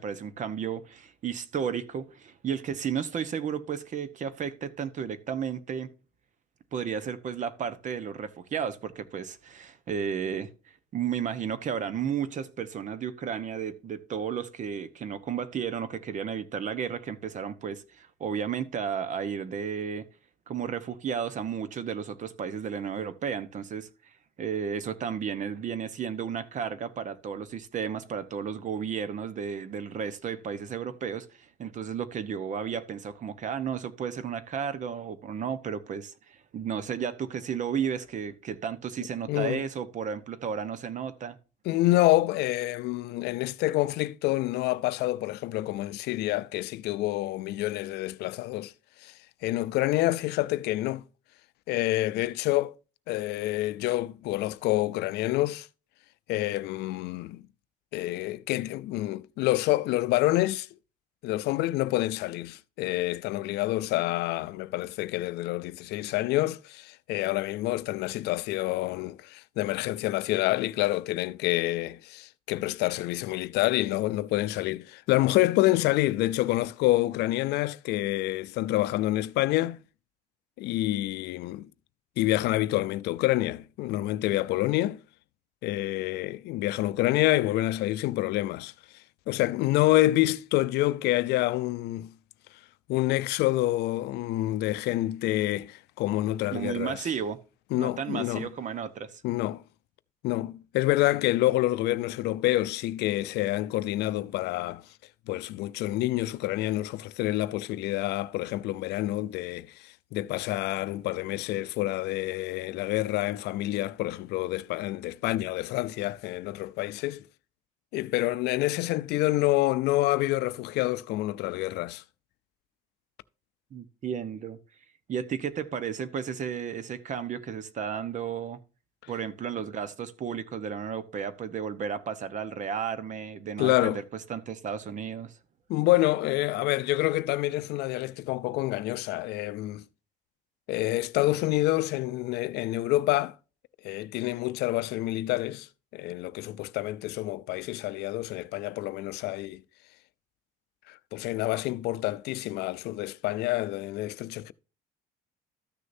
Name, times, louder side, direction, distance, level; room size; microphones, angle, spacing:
voice 1, 0.0-5.9 6.7-10.5 10.9-20.1 20.5-23.9 24.4-41.4 96.5-97.4 97.8-99.2 123.7-124.6 125.1-128.6 129.1-134.0 134.3-135.3, right 7 dB, 45° right, 1.0 m, -33 dB
voice 2, 39.3-39.6 41.7-48.7 49.0-49.1 49.4-51.0 51.7-52.7 53.1-55.7 56.3-57.4 57.9-60.7 61.2-79.8 80.6-81.7 82.2-85.0 85.6-88.7 89.3-92.1 92.9-97.0 97.7-98.5 99.2-99.6 100.2-104.8 105.3-117.2 117.9-122.0 133.6-134.0 135.7-139.8 140.7-143.3 143.8-145.7 145.9-149.6 150.9-154.5, left 17 dB, 80° left, 0.5 m, -27 dB
13.5 x 6.4 x 2.6 m
cardioid pair, 110°, 17 cm